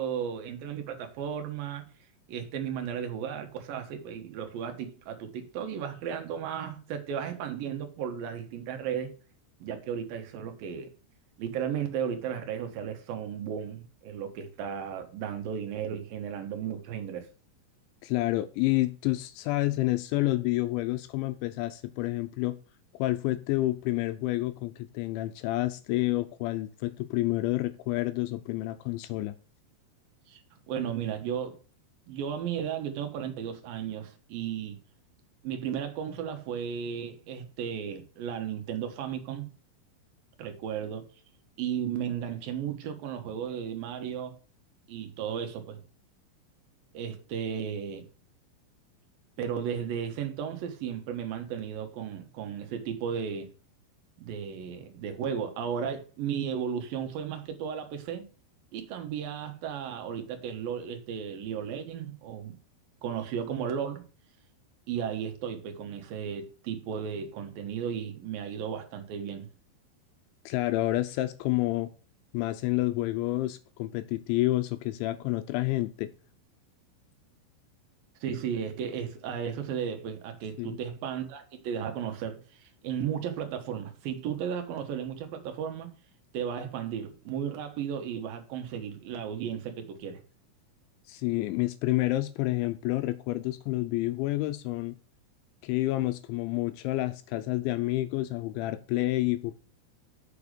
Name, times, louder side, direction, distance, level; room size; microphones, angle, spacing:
voice 1, 0.0-1.9 2.3-9.1 9.6-10.9 11.4-17.3 30.3-30.4 30.7-31.6 32.1-34.8 35.4-39.5 40.4-41.0 41.6-44.4 44.9-45.8 46.9-48.1 49.4-53.5 54.2-58.3 58.7-62.5 63.0-64.0 64.9-69.5 78.2-85.9 86.3-90.2, right 8 dB, 65° right, 2.4 m, -34 dB
voice 2, 18.0-22.6 23.0-29.3 70.5-71.9 72.3-76.1 80.6-80.8 91.1-95.0 95.6-99.5, left 17 dB, 85° left, 2.7 m, -29 dB
7.1 x 6.2 x 6.6 m
omnidirectional pair, 5.6 m